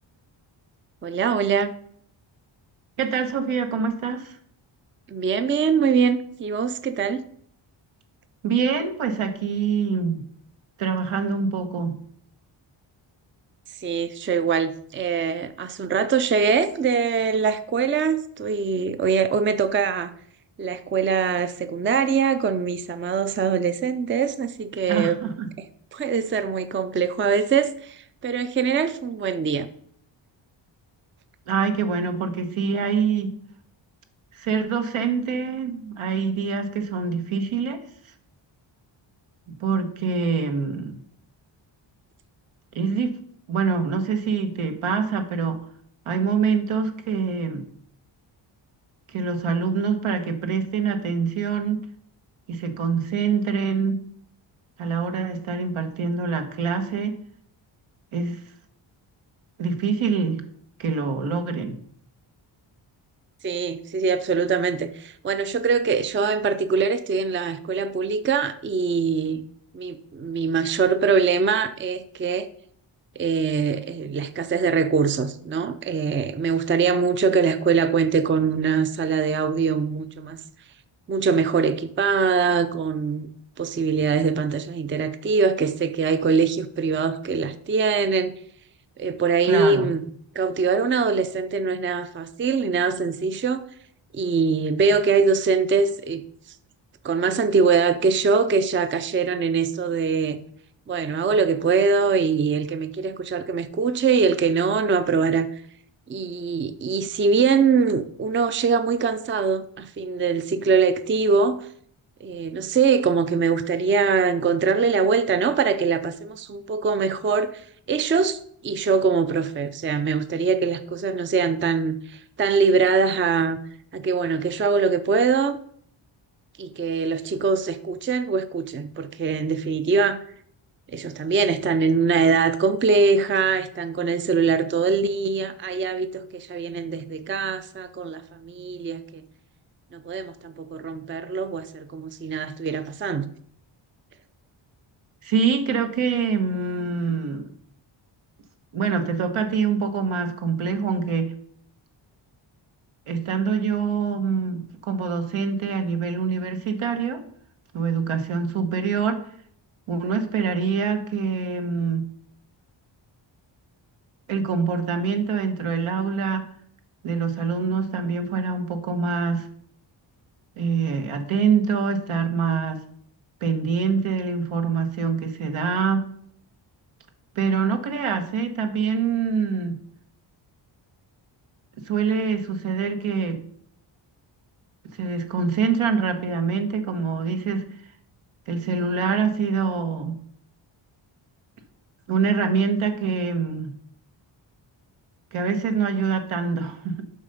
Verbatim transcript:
Hola, hola. ¿Qué tal, Sofía? ¿Cómo estás? Bien, bien, muy bien. ¿Y vos qué tal? Bien, pues aquí trabajando un poco. Sí, yo igual. Eh, hace un rato llegué de la escuela. Estoy, hoy, hoy me toca la escuela secundaria con mis amados adolescentes, así que eh, puede ser muy complejo a veces, pero en general fue un buen día. Ay, qué bueno, porque sí hay ser docente, hay días que son difíciles porque mm, es dif- bueno, no sé si te pasa, pero hay momentos que, que los alumnos para que presten atención y se concentren a la hora de estar impartiendo la clase, es difícil que lo logren. Sí, sí, sí, absolutamente. Bueno, yo creo que yo en particular estoy en la escuela pública y mi, mi mayor problema es que eh, la escasez de recursos, ¿no? Eh, me gustaría mucho que la escuela cuente con una sala de audio mucho más, mucho mejor equipada, con posibilidades de pantallas interactivas, que sé que hay colegios privados que las tienen. Eh, por ahí Claro, mm, cautivar a un adolescente no es nada fácil ni nada sencillo y veo que hay docentes eh, con más antigüedad que yo que ya cayeron en eso de, bueno, hago lo que puedo y el que me quiere escuchar que me escuche y el que no, no aprobará. Y, y si bien uno llega muy cansado a fin del ciclo lectivo, eh, no sé, como que me gustaría encontrarle la vuelta, ¿no? Para que la pasemos un poco mejor ellos y yo como profe. O sea, me gustaría que las cosas no sean tan, tan libradas a, a que, bueno, que yo hago lo que puedo y que los chicos escuchen o escuchen, porque en definitiva ellos también están en una edad compleja, están con el celular todo el día, hay hábitos que ya vienen desde casa, con las familias, que no podemos tampoco romperlos o hacer como si nada estuviera pasando. sí, creo que, mm, bueno, te toca a ti un poco más complejo, aunque estando yo mm, como docente a nivel universitario o educación superior, uno esperaría que mm, el comportamiento dentro del aula de los alumnos también fuera un poco más eh, atento, estar más pendiente de la información que se da. Pero no creas, ¿eh? También suele suceder que se desconcentran rápidamente, como dices, el celular ha sido una herramienta que, que a veces no ayuda tanto.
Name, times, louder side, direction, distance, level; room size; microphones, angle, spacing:
voice 1, 1.0-1.7 5.1-7.2 13.8-20.1 20.6-25.2 25.9-29.7 63.4-69.4 69.7-72.5 73.2-80.4 81.1-83.3 83.6-88.3 89.0-90.0 90.4-93.6 94.1-96.2 97.0-100.4 100.9-105.5 106.1-111.7 112.2-123.6 123.9-125.6 126.6-130.2 130.9-139.2 139.9-143.3, right 5 dB, 25° right, 0.5 m, -23 dB
voice 2, 3.0-4.4 8.4-10.3 10.8-12.0 24.9-25.5 31.5-33.4 34.3-37.8 39.5-41.0 42.7-43.2 43.5-45.6 46.1-47.6 49.1-51.8 52.5-54.0 54.8-57.2 58.1-58.4 59.6-60.4 60.8-61.8 89.5-89.9 145.2-147.5 148.7-151.3 153.1-157.2 157.7-159.3 159.9-162.0 164.3-166.5 167.0-169.5 170.6-172.8 173.4-176.1 177.3-179.8 181.9-183.4 184.8-187.7 188.5-190.2 192.1-193.8 195.3-197.0, right 5 dB, 85° right, 1.2 m, -25 dB
7.2 x 5.6 x 5.3 m
wide cardioid pair, 125°, 48 cm